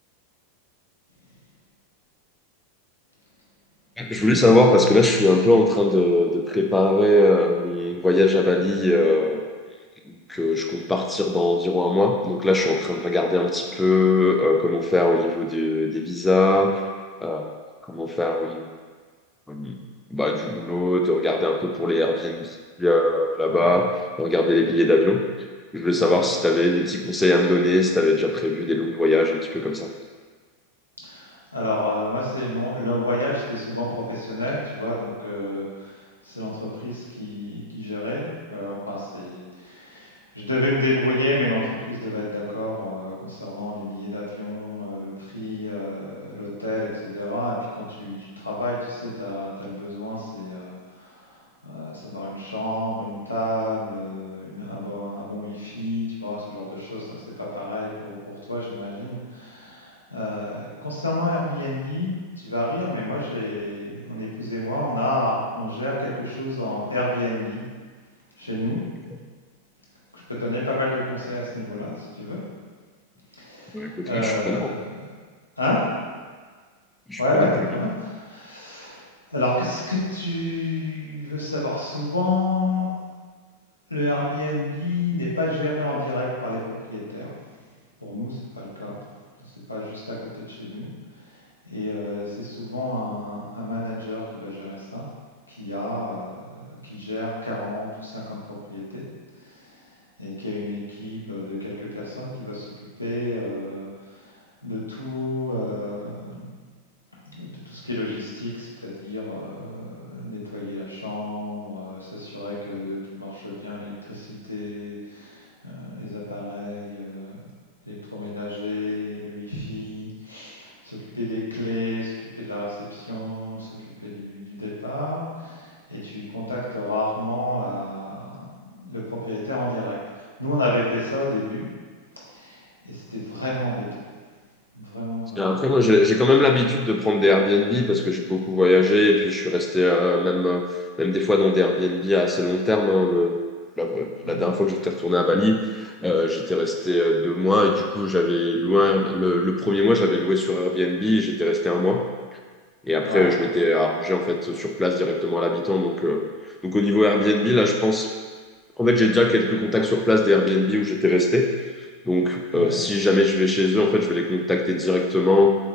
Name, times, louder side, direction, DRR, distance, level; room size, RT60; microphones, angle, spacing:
voice 1, 4.0-9.4 10.3-16.8 17.2-17.5 17.9-18.6 19.5-19.8 20.1-22.5 22.8-23.8 24.2-25.2 25.7-29.9 73.7-74.7 77.1-77.5 135.4-140.6 141.0-143.4 143.8-152.0 152.8-156.2 156.6-158.1 158.8-161.5 162.1-165.6, left 2 dB, 5° left, 1 dB, 0.4 m, -21 dB
voice 2, 31.0-58.2 58.5-62.1 62.4-67.6 68.4-68.8 70.1-72.4 73.4-75.1 75.6-75.8 77.2-82.9 83.9-86.6 86.9-87.3 88.0-89.0 89.7-95.1 95.5-98.4 98.7-99.0 99.4-99.8 100.2-102.7 103.0-106.5 107.3-117.5 117.9-131.6 132.3-134.0 134.7-135.6 144.2-144.5 153.0-153.3 162.5-162.8, left 1 dB, 85° left, -5 dB, 1.0 m, -29 dB
7.0 x 2.9 x 2.4 m, 1.5 s
figure-of-eight pair, 90°, 0 cm